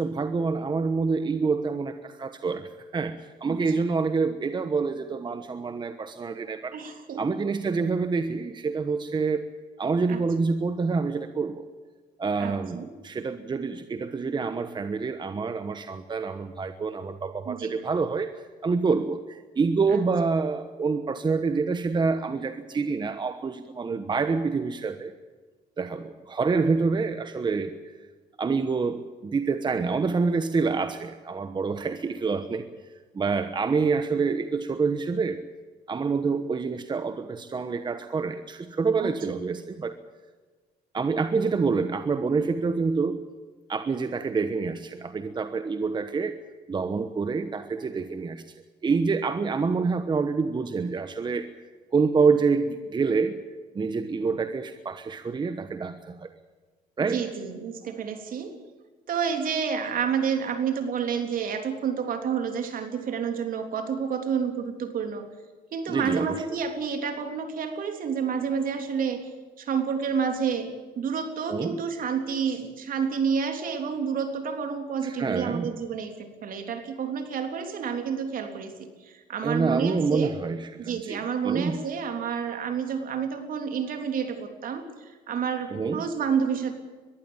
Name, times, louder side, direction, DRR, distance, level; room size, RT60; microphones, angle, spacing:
voice 1, 0.0-6.7 7.2-9.5 9.8-11.7 12.2-25.1 25.8-28.0 28.4-32.7 33.1-35.4 35.9-39.9 40.9-43.2 43.7-46.4 46.7-48.4 48.8-51.5 51.9-53.4 53.7-56.3 57.0-57.2 65.9-66.4 71.5-71.8 75.0-75.7 79.4-81.8 85.7-86.1, right 4 dB, 25° right, 9 dB, 1.1 m, -27 dB
voice 2, 6.7-7.3 10.1-10.2 12.4-12.9 17.5-17.8 19.9-20.0 33.7-33.8 39.0-39.1 57.1-58.6 59.1-65.3 65.7-69.3 69.6-80.4 80.8-86.7, right 6 dB, 55° right, 6 dB, 3.5 m, -29 dB
22.0 x 14.5 x 9.0 m, 1.4 s
cardioid pair, 110°, 17 cm